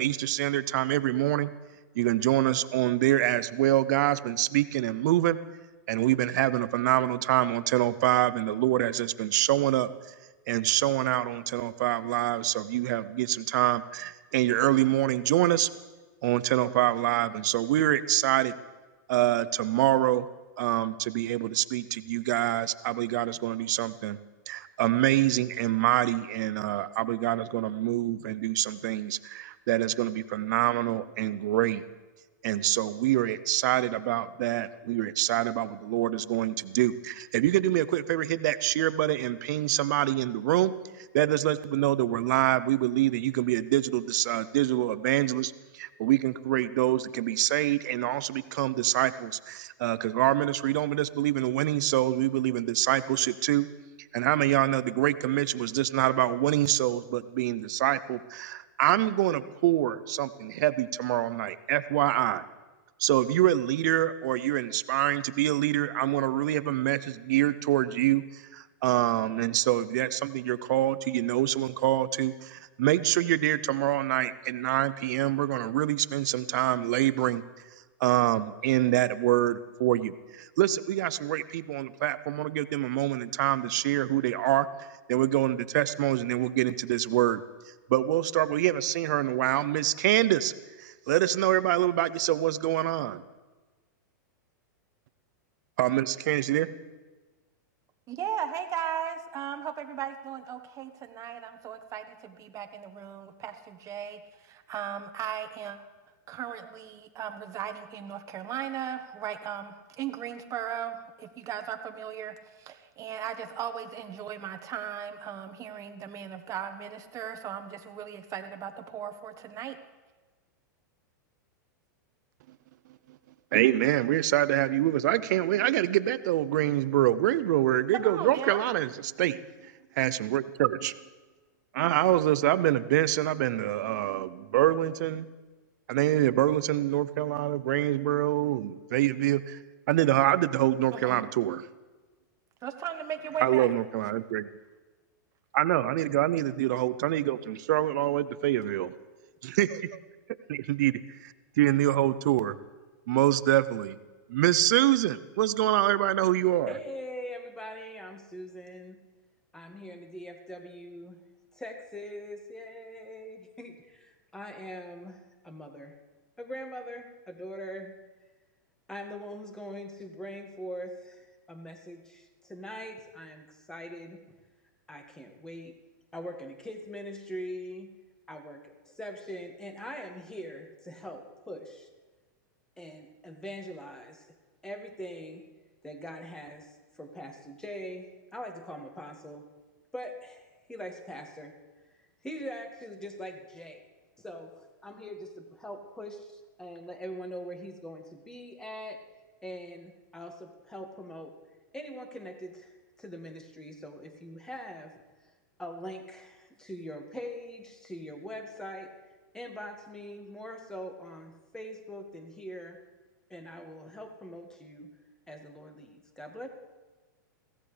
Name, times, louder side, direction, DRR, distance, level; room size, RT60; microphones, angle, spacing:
voice 1, 0.0-1.5 1.9-5.4 5.9-10.1 10.5-15.7 16.2-18.6 19.1-20.3 20.6-24.2 24.5-31.8 32.4-53.7 54.1-62.4 63.0-77.4 78.0-87.4 87.9-90.5 90.8-93.2 95.8-96.7 123.1-123.2 123.5-130.9 131.7-135.3 135.9-139.6 139.9-141.7 143.4-144.5 145.5-148.9 149.4-149.9 150.5-152.6 153.1-154.0 154.3-156.7, right 14 dB, 65° right, 16 dB, 0.6 m, -26 dB
voice 2, 98.1-105.8 106.3-119.8 128.0-128.6 140.9-141.3 142.6-143.7, right 9 dB, 30° right, 7 dB, 1.4 m, -37 dB
voice 3, 156.7-159.0 159.5-161.2 161.5-165.9 166.4-167.9 168.9-174.2 174.9-175.8 176.1-177.9 178.3-181.9 182.8-184.3 184.6-185.5 185.8-189.4 189.9-191.6 192.2-193.8 194.2-199.0 199.4-201.4 201.7-204.9 205.6-208.9 209.3-212.8 213.3-214.9 215.3-216.5, equal, 5° left, 4 dB, 1.9 m, -42 dB
22.5 x 16.0 x 3.4 m, 1.3 s
hypercardioid pair, 120°, 11 cm